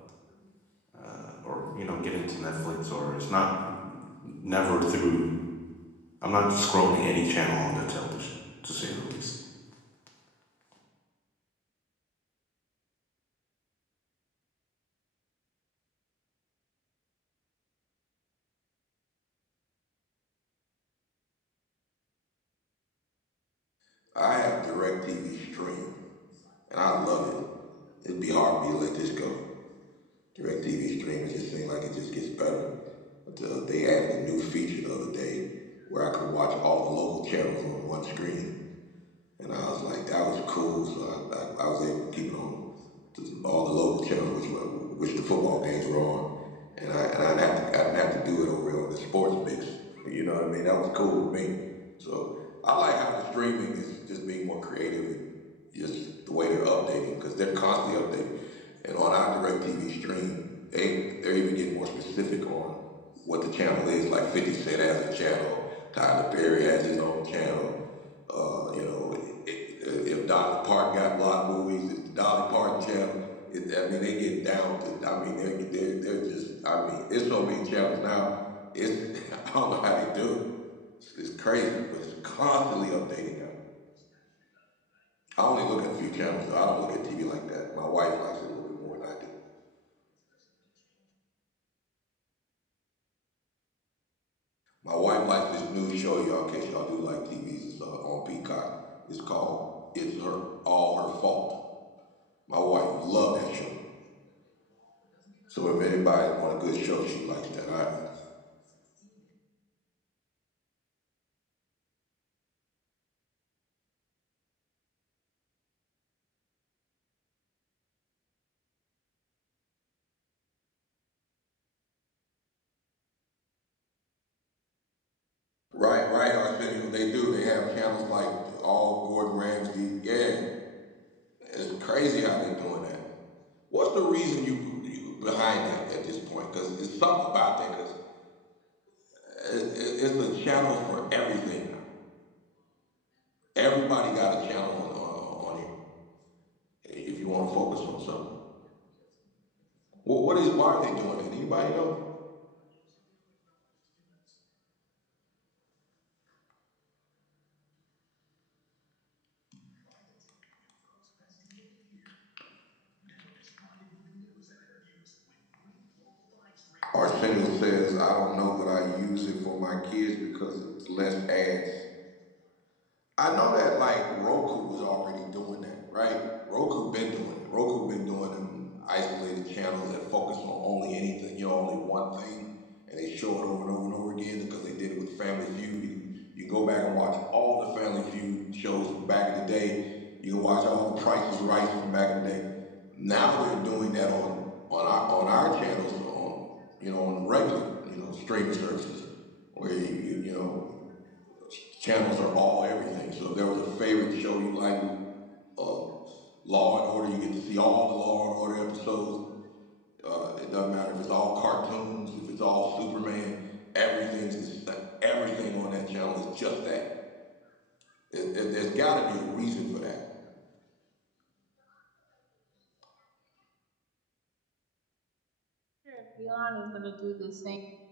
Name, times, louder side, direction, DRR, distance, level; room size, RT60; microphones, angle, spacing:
voice 1, 1.4-3.8 4.2-5.4 6.2-8.3 8.6-9.4, left 1 dB, 10° left, -3 dB, 1.1 m, -28 dB
voice 2, 24.1-25.9 26.7-27.4 28.0-29.4 30.4-32.7 33.3-35.4 35.9-38.5 39.4-42.6 43.1-46.2 46.8-49.8 50.0-51.5 52.0-52.3 52.6-55.2 55.7-62.8 63.3-67.7 68.3-73.2 73.5-78.3 78.7-80.4 81.0-83.5 85.4-89.3 94.8-98.7 99.1-99.6 99.9-101.4 102.5-103.7 105.5-108.0 125.7-130.4 131.4-133.0 133.7-137.9 139.2-141.8 143.6-145.7 146.8-148.3 150.1-151.9 161.5-161.6 164.1-164.3 166.9-171.8 173.2-176.2 176.5-182.4 182.9-186.1 186.4-189.8 190.2-192.4 192.9-194.4 194.7-196.3 196.8-199.0 199.6-200.6 201.4-205.0 205.6-205.9 206.4-209.2 210.0-213.3 213.7-214.8 215.0-216.8 218.1-220.0, left 2 dB, 80° left, 2 dB, 0.9 m, -28 dB
voice 3, 225.9-227.6, right 5 dB, 80° right, 8 dB, 0.5 m, -36 dB
6.5 x 3.7 x 5.6 m, 1.4 s
head